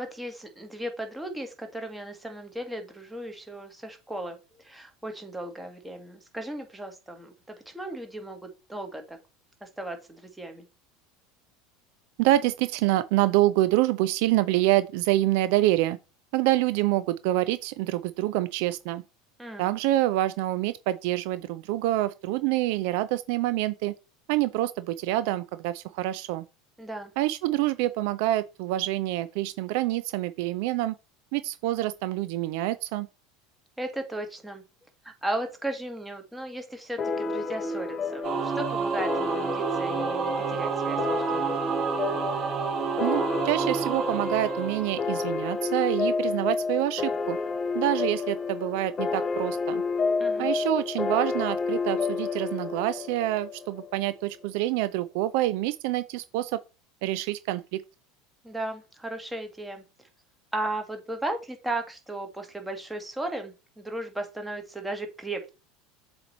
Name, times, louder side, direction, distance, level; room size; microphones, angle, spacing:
voice 1, 0.0-9.2 9.6-10.6 19.4-19.8 26.8-27.1 33.8-34.6 35.0-41.6 50.2-50.5 58.4-59.8 60.5-65.5, right 1 dB, 10° right, 1.5 m, -36 dB
voice 2, 12.2-16.0 16.3-19.0 19.6-23.9 24.3-26.4 27.2-30.9 31.3-33.1 43.0-47.4 47.7-49.8 50.4-56.6 57.0-57.8, right 15 dB, 65° right, 0.3 m, -26 dB
sound 1, 37.0-54.1, left 4 dB, 30° left, 0.7 m, -30 dB
Singing / Musical instrument, 38.2-45.7, right 6 dB, 40° right, 1.1 m, -30 dB
7.5 x 3.1 x 4.2 m
hypercardioid pair, 80°, 0 cm